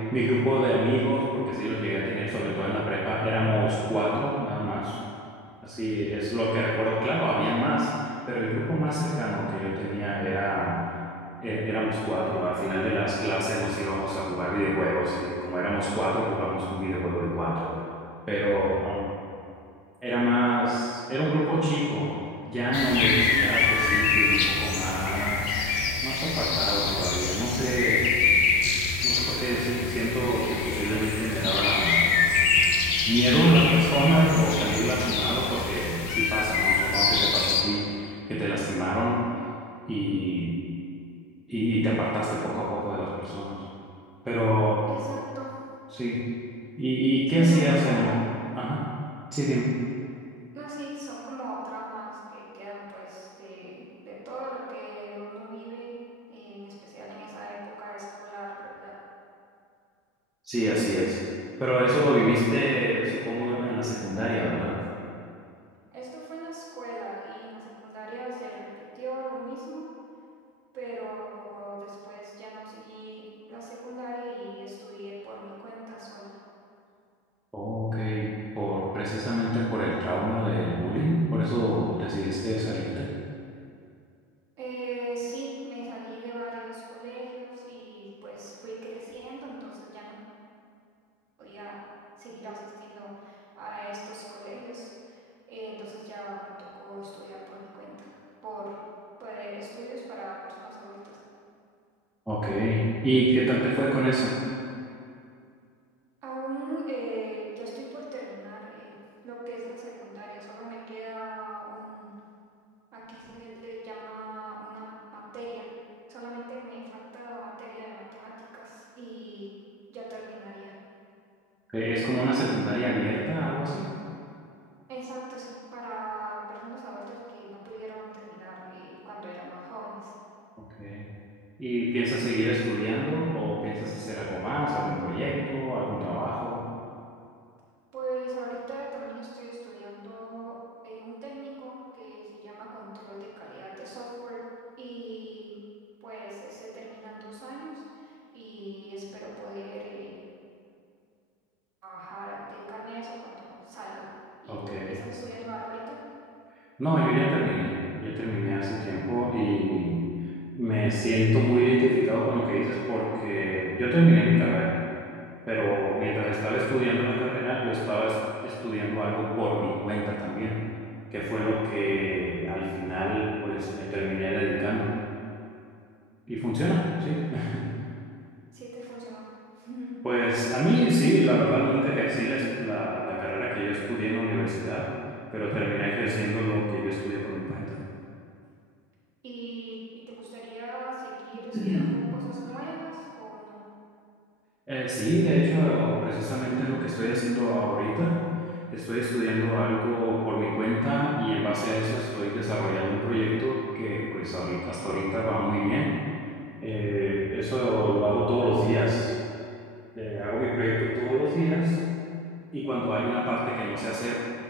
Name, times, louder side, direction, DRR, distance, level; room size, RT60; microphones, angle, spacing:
voice 1, 0.1-5.0 5.6-10.9 11.4-17.7 18.3-19.1 20.0-22.1 22.5-28.0 29.0-32.0 33.1-39.2 39.9-40.6 41.5-43.6 44.2-44.9 45.9-46.2 46.8-48.1 48.6-48.9 49.3-49.8 60.4-61.2 61.6-64.7 77.5-78.3 78.5-83.1 102.3-104.3 121.7-123.9 130.8-131.1 131.6-136.7 154.5-154.9 156.8-160.0 160.6-164.8 165.5-168.2 168.4-170.6 171.1-174.9 176.3-177.7 180.0-184.9 185.3-187.8 191.5-192.0 194.7-198.2 198.4-205.9 206.6-209.2 209.9-211.8 212.5-214.2, equal, 5° right, -9 dB, 0.6 m, -26 dB
sound 1, 22.7-37.6, left 5 dB, 55° left, 0.6 m, -25 dB
voice 2, 44.9-45.5 47.3-48.3 50.5-55.9 56.3-58.9 65.9-68.7 68.9-69.9 70.7-76.4 84.6-90.2 91.4-91.8 92.2-96.5 96.8-98.1 98.4-98.8 99.2-101.2 106.2-108.9 109.2-112.1 112.9-115.7 116.1-119.5 119.9-120.7 124.9-130.1 137.9-140.6 140.8-144.4 144.8-145.6 146.0-150.2 151.8-154.1 154.4-154.6 154.9-156.0 178.5-179.3 179.5-179.9 189.2-193.6, right 2 dB, 30° right, -5 dB, 1.4 m, -39 dB
10.5 x 4.5 x 2.7 m, 2.4 s
supercardioid pair, 175°, 9 cm